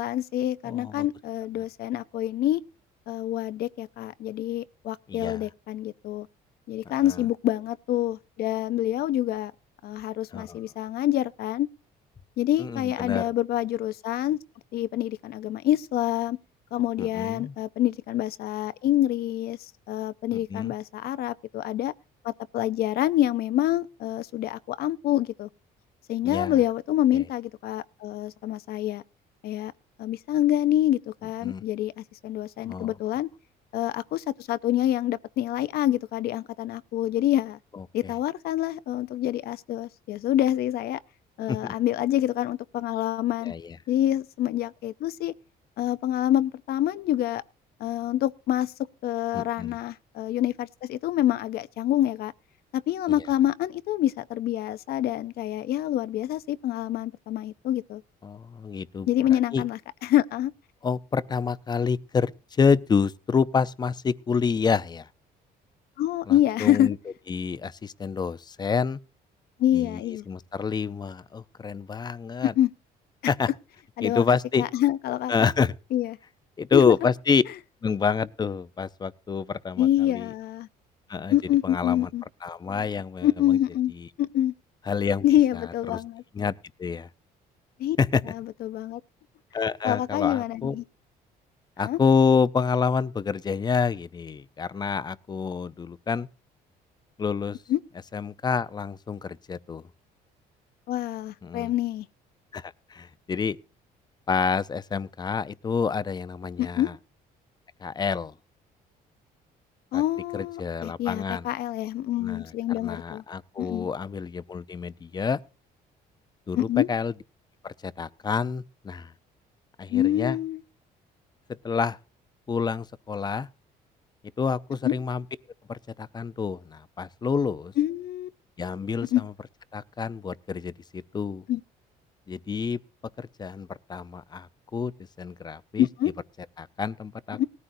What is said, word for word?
sih, karena Oh, kan, eee, betul. dosen aku ini, eee, wadek ya, Kak, jadi wakil Iya, dekan gitu. Jadi kan heeh, sibuk banget tuh dan beliau juga, eee, harus masih heeh, bisa ngajar kan. Jadi mhm, kayak ada bener, beberapa jurusan seperti pendidikan agama Islam, kemudian, mhm, eee, pendidikan bahasa Inggris, eee, pendidikan mhm, bahasa Arab gitu, ada mata pelajaran yang memang, eee, sudah aku ampu gitu. Sehingga iya, beliau itu oke, meminta gitu Kak, eee, sama saya kayak, eee, "Bisa nggak nih?" Gitu kan, mhm, jadi asisten dosen. oh, Kebetulan, eee, aku satu-satunya yang dapat nilai A gitu Kak di angkatan aku. Jadi ya oke. ditawarkanlah, eee, untuk jadi asdos. Ya sudah sih saya Eee, ambil aja gitu kan untuk Iya pengalaman. iya, Jadi semenjak itu sih, eee, pengalaman pertama juga, eee, untuk masuk ke mhm, ranah, eee, universitas itu memang agak canggung ya, Kak. Tapi iya, lama-kelamaan itu bisa terbiasa dan kayak ya luar biasa sih pengalaman pertama itu gitu. oh gitu. Jadi Berarti menyenangkanlah, Kak. Heeh. oh pertama kali kerja justru pas masih kuliah ya? Oh iya. Langsung jadi asisten dosen di Iya iya. semester lima. Oh keren banget. Mhm. Aduh Itu makasih, pasti Kak, kalau Kakak tuh iya. itu pasti seneng banget tuh pas waktu pertama Iya. kali heeh, jadi Mhm mhm pengalaman mhm. pertama yang Mhm memang mhm. jadi Mhm. hal yang Iya bisa betul terus banget. diingat gitu ya. Iya, betul banget. Kalau Heeh, Kakak kalau gimana aku nih? Heeh? aku pengalaman bekerjanya gini, karena aku dulu kan lulus Mhm? S M K langsung kerja tuh, Wah, keren mhm. nih. Jadi pas S M K itu ada yang Mhm? namanya P K L, praktik Oh, kerja oke, iya lapangan. P K L ya, mhm, Nah, sering karena denger tuh. aku Mhm. ambilnya multimedia, dulu Mhm? P K L di percetakan. Nah, akhirnya Mmm, setelah pulang sekolah, itu aku mhm? sering mampir ke percetakan tuh. Nah, pas lulus, Mmm, diambil mhm sama percetakan buat kerja di situ. mhm. Jadi pekerjaan pertama aku desain grafis di Mhm? percetakan tempat aku Mhm?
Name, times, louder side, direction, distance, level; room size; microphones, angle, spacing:
voice 1, 0.0-2.6 3.1-6.3 6.7-9.5 9.8-11.7 12.4-14.4 14.7-16.4 16.7-19.6 19.9-21.9 22.2-25.5 26.1-29.0 29.4-29.7 30.0-33.3 33.7-37.6 37.9-41.0 41.4-43.6 43.9-45.3 45.8-47.4 47.8-48.7 49.0-52.3 52.7-58.0 59.1-60.5 66.0-66.9 69.6-70.3 72.4-72.7 74.0-75.3 75.9-76.2 76.7-76.9 79.8-80.7 81.3-82.2 83.2-83.9 84.2-84.5 85.2-86.2 87.8-88.0 88.3-89.0 89.8-90.8 91.8-92.0 97.7-97.8 100.9-102.1 106.6-106.9 109.9-113.2 113.6-113.9 116.6-116.9 119.9-120.6 124.8-124.9 127.8-128.3 129.1-129.2 131.5-131.6 135.8-136.1 137.3-137.5, left 13 dB, 65° left, 0.6 m, -26 dB
voice 2, 0.7-1.1 5.1-5.4 7.1-7.2 10.3-10.6 12.6-13.2 17.0-17.5 20.3-20.7 26.2-26.6 27.1-27.2 31.4-31.6 32.6-32.9 37.7-38.1 41.5-41.7 43.4-43.8 49.3-49.8 58.2-59.1 59.5-59.6 60.8-62.3 62.6-65.1 66.3-67.0 67.3-69.0 69.7-70.0 70.3-72.5 73.3-73.5 74.0-74.6 75.3-75.7 76.6-77.4 77.8-79.9 80.1-80.3 81.1-81.4 81.6-82.1 82.4-83.6 84.9-85.2 85.9-86.0 86.3-86.5 86.8-87.1 88.0-88.2 89.5-90.7 91.8-96.3 97.2-97.6 98.1-99.8 101.4-101.7 102.5-103.6 104.3-106.9 107.8-108.3 109.9-110.0 110.3-111.5 112.2-112.5 112.8-115.4 116.5-117.1 117.6-119.1 119.8-120.4 121.6-122.0 122.5-123.5 124.4-125.2 125.7-127.7 128.6-129.3 129.7-131.4 132.3-132.8 133.2-134.5 134.7-134.9 135.2-135.9 136.6-137.4, left 5 dB, 25° left, 0.5 m, -28 dB
18.5 x 14.0 x 2.7 m
cardioid pair, 110°, 17 cm